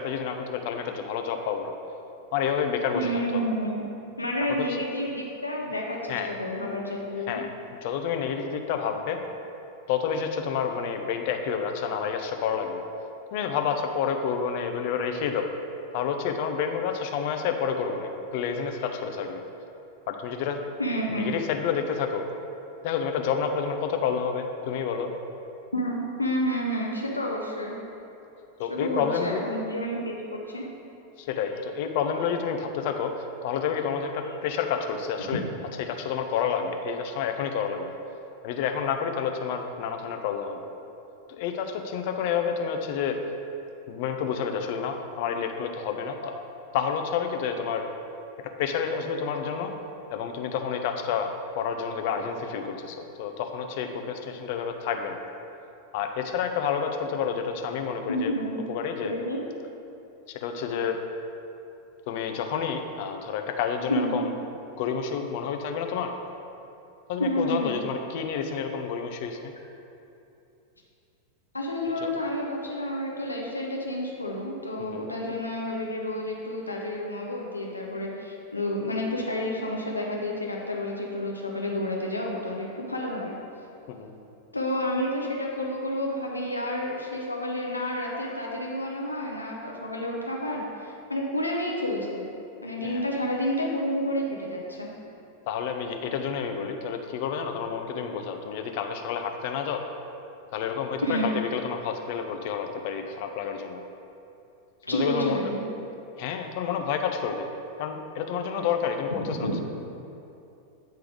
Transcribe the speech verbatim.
যদি না করতে পারে তাহলে একটা ভালো জব পাবো না, আমার এইভাবে বেকার বসে থাকতে হবে। হ্যাঁ হ্যাঁ যত তুমি নেগেটিভ দিকটা ভাববে তত বেশি হচ্ছে তোমার মানে ব্রেনটা অ্যাক্টিভ হবে। আচ্ছা না আমার এই কাজটা করা লাগবে, তুমি ভাবো আচ্ছা পরে করবো না, এগুলো এবার রেখেই দাও, তাহলে হচ্ছে তোমার ব্রেন বলবে আচ্ছা সময় আছে পরে করবো না, লেজিনেস কাজ করে থাকবে। আর তুমি যদি নেগেটিভ সাইডগুলো দেখতে থাকো, দেখো তুমি একটা জব না করলে তোমার কত প্রবলেম হবে তুমিই বলো। তো এই প্রবলেম সেটাই, তো এই প্রবলেমগুলো যদি তুমি ভাবতে থাকো তাহলে দেখবে কি তোমার মধ্যে একটা প্রেশার কাজ করছে আসলে আচ্ছা এই কাজটা তোমার করা লাগবে, এই কাজটা আমার এখনই করা লাগবে, আমি যদি এখন না করি তাহলে হচ্ছে আমার নানা ধরনের প্রবলেম হবে। তো এই কাজটা চিন্তা করে এভাবে তুমি হচ্ছে যে একটু বোঝাবে যে আসলে না আমার এই লেটগুলো তো হবে না, তাহলে হচ্ছে হবে কি যে তোমার একটা প্রেশার আসবে তোমার জন্য এবং তুমি তখন এই কাজটা করার জন্য দেখবে আর্জেন্সি ফিল করতেছো, তো তখন হচ্ছে এই প্রোক্রাস্টিনেশনটা এভাবে থাকবে না। আর এছাড়া একটা ভালো কাজ করতে পারো যেটা হচ্ছে আমি মনে করি যে উপকারী, যে সেটা হচ্ছে যে তুমি যখনই ধরো একটা কাজের জন্য এরকম গরিমসি মনোভাবই থাকবে না তোমার, তাহলে তুমি একটু উদাহরণ দাও যে তোমার কি নিয়ে রিসেন্টলি এরকম গরিমসি হয়েছে। তো আমি তো সেটা করবো করবো ভাবি, আর সেই সকালে না রাতে তাড়াতাড়ি ঘুমানো হয় না সকালে ওঠা হয়, মানে কুড়েমিই চলছে, মানে দিনটা সারাদিনটাই হুড় হুড় করেই কেটে যাচ্ছে। তাহলে আমি এটার জন্য আমি বলি তাহলে কি করবে জানো, তোমার মনকে তুমি বোঝাও, তুমি যদি কালকে সকালে হাঁটতে না যাও তাহলে এরকম হইতে পারে কালকে বিকেলে তোমার হসপিটালে ভর্তি হওয়া লাগতে পারে খারাপ লাগার জন্য। হ্যাঁ তোমার মনে ভয় কাজ করবে, কারণ এটা তোমার জন্য দরকারি, তুমি করতেছ না।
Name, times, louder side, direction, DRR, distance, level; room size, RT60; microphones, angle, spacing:
voice 1, 0.0-1.7 2.3-3.5 4.5-4.8 6.1-6.3 7.3-7.5 7.8-9.2 9.9-12.8 13.3-15.5 15.9-19.4 20.1-20.7 21.1-22.2 22.8-25.1 28.6-29.5 31.2-35.4 35.9-37.9 38.4-40.7 41.3-43.2 43.9-46.2 46.7-47.9 48.4-49.7 50.1-55.2 55.9-58.3 58.7-59.1 60.3-61.0 62.1-64.3 64.8-66.1 67.1-69.5 72.0-72.1 74.8-75.1 83.9-84.1 92.8-93.1 95.5-99.8 100.5-103.8 104.9-105.4 106.2-107.5 107.8-109.6, left 7 dB, 50° left, 5 dB, 0.5 m, -29 dB
voice 2, 2.9-3.8 4.2-7.4 20.8-21.3 25.7-27.8 28.7-30.6 58.1-58.6 59.0-59.4 63.9-64.2 67.2-67.8 71.5-83.4 84.5-92.3 92.6-94.9 101.0-101.3 104.8-105.6 109.4-109.5, left 1 dB, 85° left, -1 dB, 0.7 m, -30 dB
8.3 x 3.4 x 5.0 m, 2.8 s
figure-of-eight pair, 90°, 0 cm